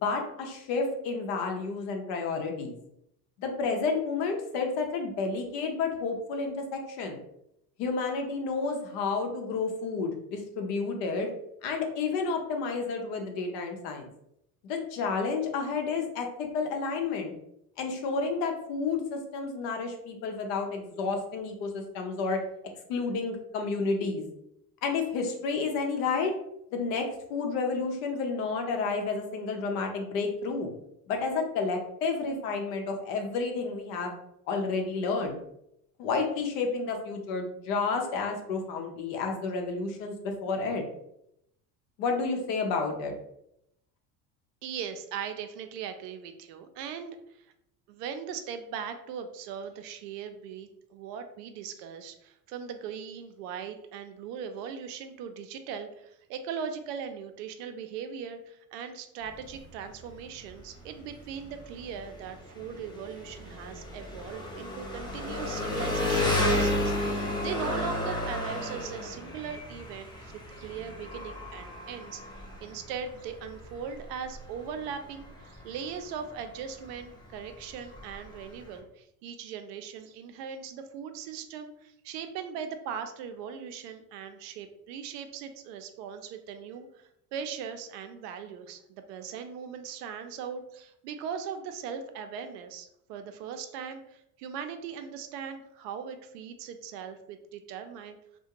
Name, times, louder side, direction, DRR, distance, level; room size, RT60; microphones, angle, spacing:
voice 1, 0.0-2.8 3.4-7.2 7.8-11.3 11.6-14.1 14.6-17.3 17.8-22.4 22.9-24.3 24.8-26.3 26.7-30.7 31.1-34.1 34.5-35.4 36.0-40.8 42.0-43.1, left 4 dB, 75° left, 3 dB, 0.7 m, -30 dB
voice 2, 44.6-47.2 47.9-98.2, right 7 dB, 80° right, 8 dB, 0.5 m, -39 dB
Engine, 59.2-78.8, left 1 dB, 10° left, 0.5 m, -33 dB
2.4 x 2.2 x 2.8 m, 0.78 s
hypercardioid pair, 80°, 48 cm